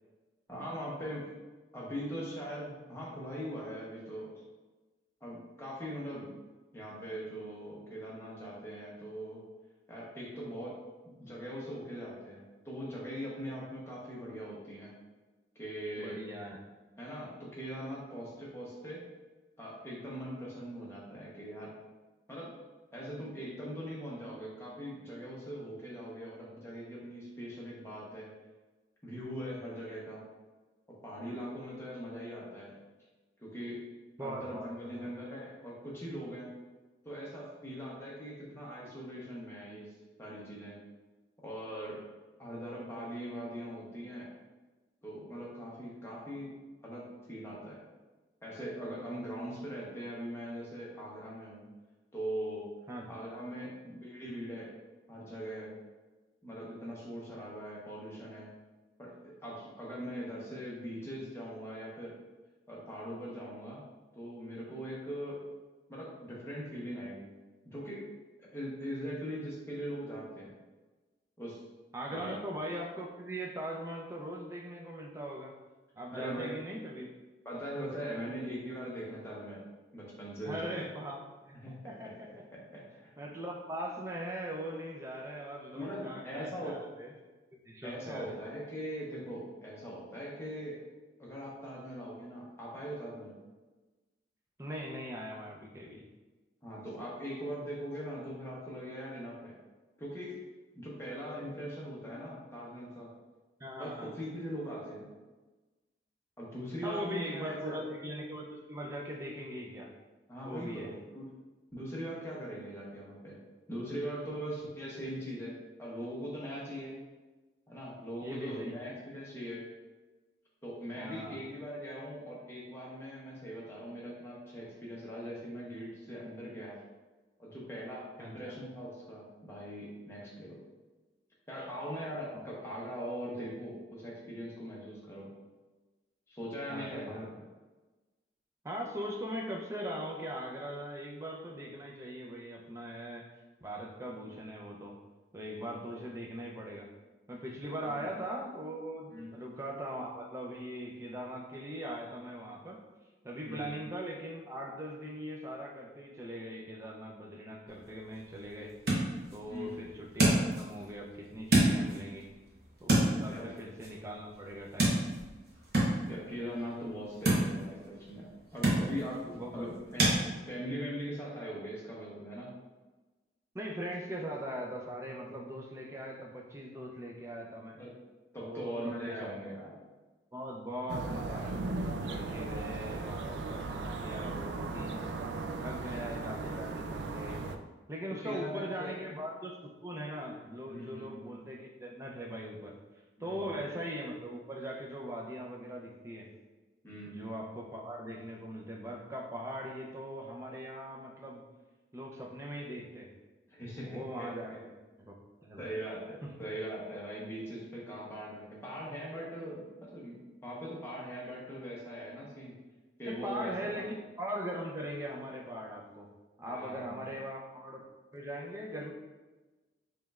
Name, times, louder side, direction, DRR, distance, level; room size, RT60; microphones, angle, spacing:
voice 1, 0.5-1.3 1.7-4.3 5.2-6.3 6.7-9.4 9.9-10.8 11.0-14.9 15.5-16.2 17.0-19.0 19.6-21.7 22.3-22.5 22.9-28.3 29.0-30.2 30.9-32.8 33.4-33.8 34.2-36.5 37.0-39.9 40.2-40.8 41.4-42.0 42.4-44.3 45.0-46.5 46.8-47.0 47.3-47.8 48.4-51.6 52.1-52.6 53.1-54.7 55.1-55.7 56.4-58.5 59.0-62.1 62.7-63.8 64.1-65.4 65.9-67.3 67.6-68.0 68.4-70.5 71.4-71.6 72.1-72.4 76.1-76.6 77.4-79.6 79.9-80.8 81.6-81.9 82.5-83.1 85.7-86.8 87.8-90.8 91.2-93.4 96.6-99.6 100.0-100.4 100.8-103.1 103.8-105.1 106.4-107.9 110.3-111.3 111.7-113.4 113.7-117.0 117.7-119.6 120.6-126.8 127.4-130.6 131.5-135.3 136.3-137.4 145.9-146.0 147.8-148.1 149.1-149.3 153.5-153.7 159.5-159.8 163.3-163.5 166.1-170.1 170.4-172.5 177.8-177.9 178.3-179.7 188.2-188.9 190.6-191.4 193.2-193.6 196.8-197.1 203.5-204.6 205.6-212.6 213.0-213.9 216.5-217.1, equal, 15° left, -5 dB, 0.8 m, -41 dB
voice 2, 16.0-16.6 34.2-35.1 52.9-53.1 71.9-75.6 76.0-77.1 80.5-82.4 83.2-87.1 87.7-88.4 94.6-96.1 103.6-104.1 106.8-109.9 110.4-110.9 118.2-118.7 121.0-121.4 128.2-128.5 131.6-131.7 132.3-132.4 136.7-137.3 138.6-143.3 143.6-144.9 145.3-146.9 147.3-152.8 153.2-158.8 159.3-162.3 162.8-165.0 169.3-169.7 173.5-177.8 178.4-179.3 180.3-185.3 185.6-187.4 187.9-192.8 193.2-196.3 197.0-201.4 201.9-203.1 203.8-204.7 205.0-205.1 205.4-205.7 206.2-206.3 213.1-216.1 216.4-217.9 218.1-218.9, equal, 15° right, 0 dB, 0.4 m, -41 dB
sound 1, 157.7-170.2, right 1 dB, 65° right, 1.0 m, -32 dB
sound 2, 180.9-187.6, right 3 dB, 80° right, 0.3 m, -37 dB
5.0 x 3.1 x 2.3 m, 1.2 s
head